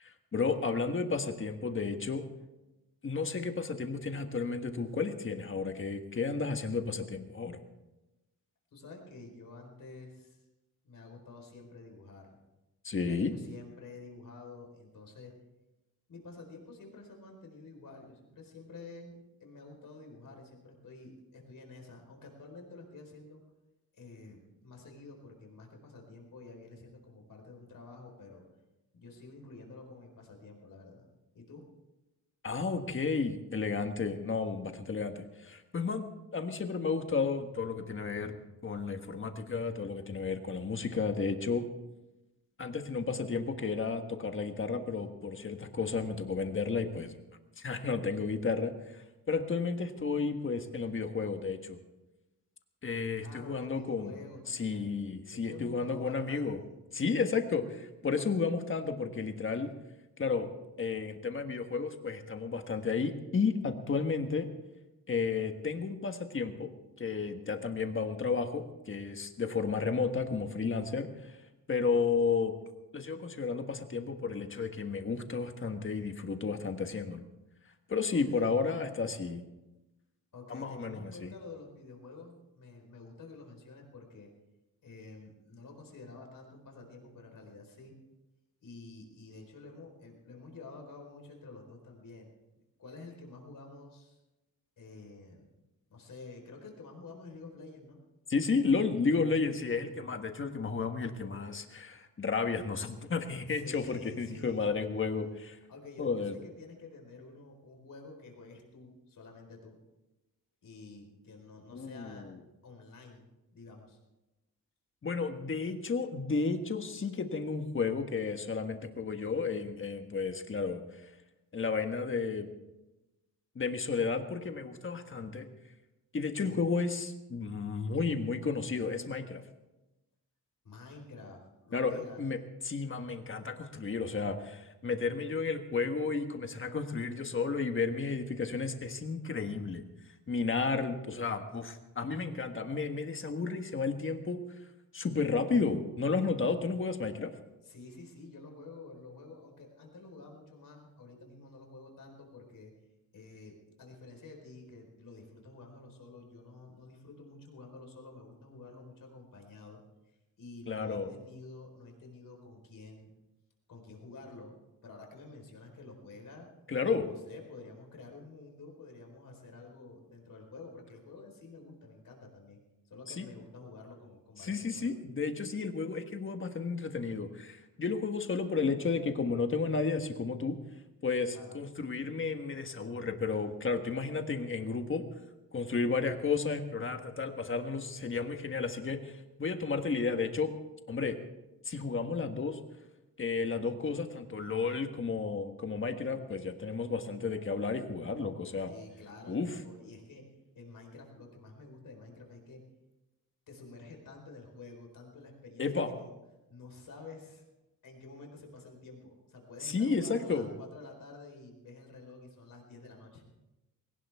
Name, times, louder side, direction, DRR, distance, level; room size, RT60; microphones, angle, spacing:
voice 1, 0.0-2.2 3.0-7.6 12.8-13.3 32.4-38.3 38.6-41.7 42.6-47.2 47.6-51.8 52.8-54.2 54.5-56.6 56.9-59.7 60.2-60.5 60.8-64.5 65.1-66.7 67.0-71.4 71.7-72.6 72.9-77.2 77.9-79.4 80.5-81.3 98.3-105.6 106.0-106.4 111.7-112.3 115.0-120.8 121.5-122.5 123.5-125.5 126.1-129.4 131.7-132.4 132.6-139.8 140.3-144.4 144.9-147.3 160.7-161.1 166.7-167.1 173.1-173.2 174.4-180.6 181.0-185.0 185.5-190.5 190.9-191.2 191.6-192.6 193.2-198.7 199.3-199.5 205.6-205.9 209.6-210.5, left 4 dB, 35° left, 6 dB, 1.4 m, -32 dB
voice 2, 8.7-10.4 10.8-12.4 13.1-15.3 16.1-23.4 23.9-28.5 28.9-31.1 31.3-31.7 53.2-54.9 55.3-56.7 78.1-78.5 80.3-84.3 84.8-88.0 88.6-92.3 92.8-94.2 94.8-95.5 95.9-98.0 103.5-104.7 105.7-109.8 110.6-112.3 112.6-114.0 126.4-126.7 130.6-132.2 147.6-152.7 153.1-159.8 160.4-163.1 163.7-164.5 164.8-166.5 167.1-172.6 172.9-174.9 181.3-181.6 198.6-202.7 203.5-206.1 206.5-207.4 207.8-213.4, left 3 dB, 60° left, 2 dB, 4.5 m, -50 dB
21.0 x 18.0 x 3.6 m, 0.99 s
wide cardioid pair, 150°, 36 cm